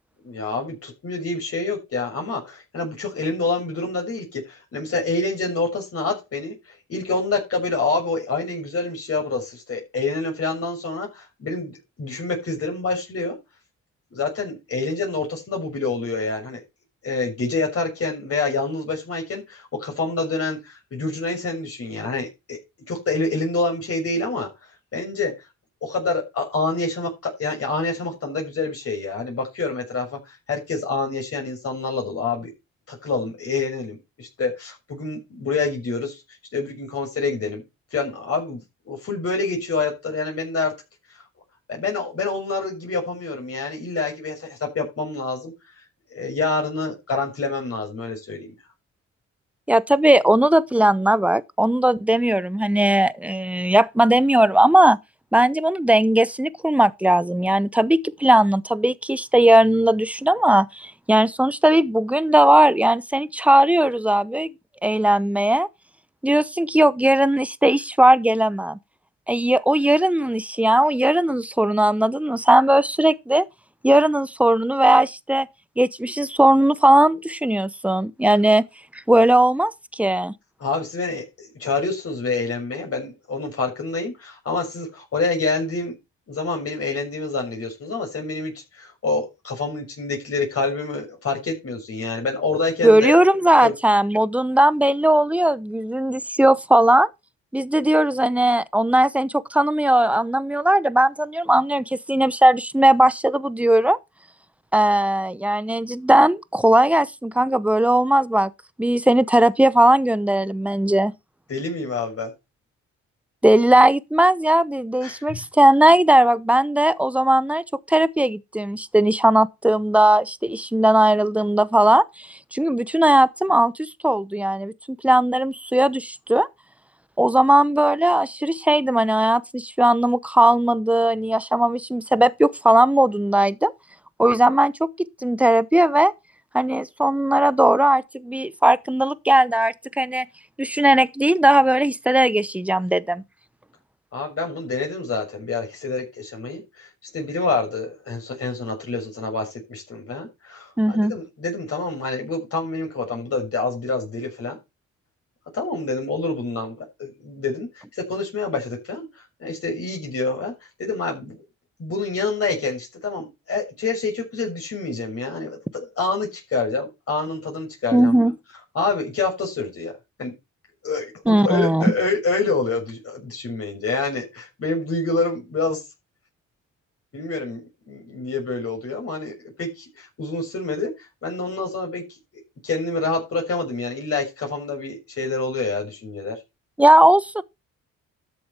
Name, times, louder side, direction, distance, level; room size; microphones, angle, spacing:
voice 1, 0.2-6.6 6.9-11.7 12.0-13.4 14.1-16.6 17.0-22.6 22.9-24.5 24.9-25.3 25.8-32.5 32.9-36.2 36.5-37.6 37.9-38.6 38.9-40.7 41.7-45.5 46.1-48.5 80.6-86.0 86.3-88.5 88.8-93.1 93.6-93.7 111.5-112.3 115.0-115.4 144.1-154.6 155.5-157.7 157.9-159.1 159.4-160.5 160.8-161.4 161.8-168.1 168.7-169.9 170.2-170.3 170.8-175.8 177.1-177.6 177.9-180.9 181.2-182.0 182.3-186.4, left 3 dB, 50° left, 6.5 m, -27 dB
voice 2, 49.7-55.0 55.3-64.5 64.8-65.7 66.2-68.8 69.3-73.5 73.8-75.5 75.8-78.6 79.1-80.3 92.8-97.1 97.5-104.0 104.7-108.5 108.8-111.1 113.4-126.5 127.2-133.7 134.2-134.9 135.2-136.1 136.5-140.3 140.6-143.2 150.8-151.1 167.9-168.3 171.3-171.9 186.8-187.4, right 1 dB, 5° right, 0.8 m, -18 dB
13.0 x 7.0 x 4.4 m
cardioid pair, 90°, 30 cm